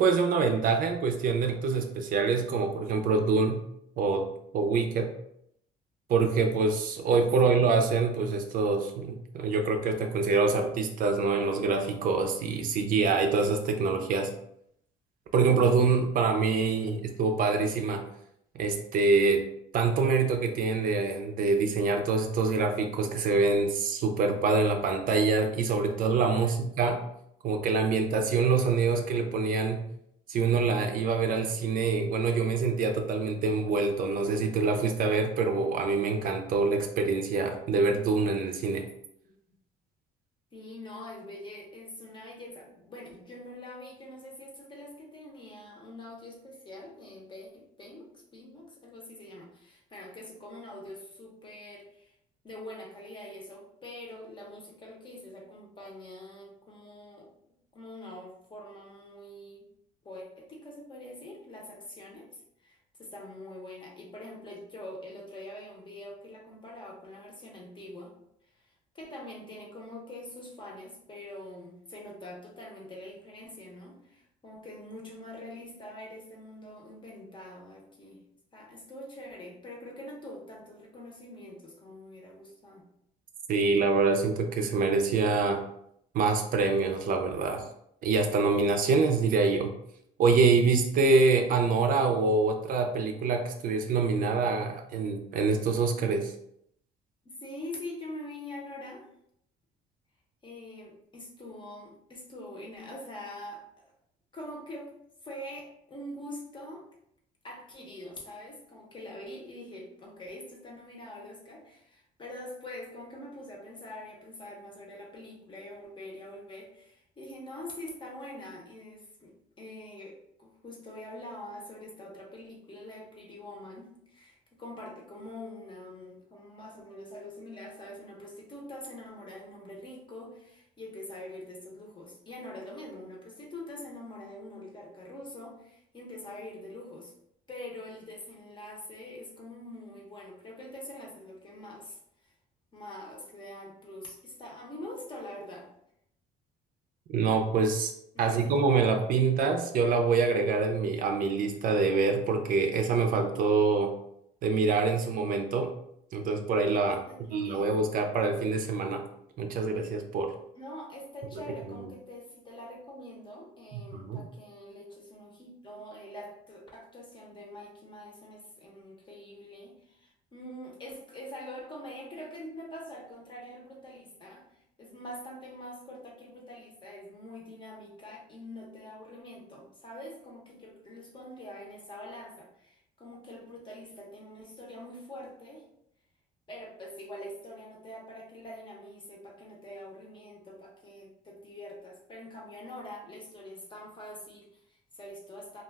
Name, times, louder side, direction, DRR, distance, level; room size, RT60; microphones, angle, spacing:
voice 1, 0.0-3.7 4.0-4.3 4.5-5.1 6.1-14.3 15.3-18.0 18.5-19.4 19.7-27.0 27.4-29.9 30.3-38.8 83.5-85.6 86.1-87.6 88.0-89.7 90.2-96.3 147.1-147.9 148.2-153.9 154.4-155.7 156.1-157.0 157.3-159.0 159.4-160.3 163.7-164.3, right 4 dB, 55° right, 5 dB, 0.4 m, -25 dB
voice 2, 26.4-26.7 40.5-52.2 52.4-57.3 57.7-59.7 60.0-68.1 68.4-78.2 78.5-82.8 97.2-99.1 100.4-103.9 104.3-105.0 105.2-106.9 107.4-137.1 137.5-142.3 142.7-145.7 148.1-149.0 156.9-157.8 160.6-185.7 186.5-195.6, left 1 dB, 30° left, -1 dB, 0.8 m, -45 dB
2.3 x 2.2 x 3.3 m, 0.74 s
cardioid pair, 110°, 17 cm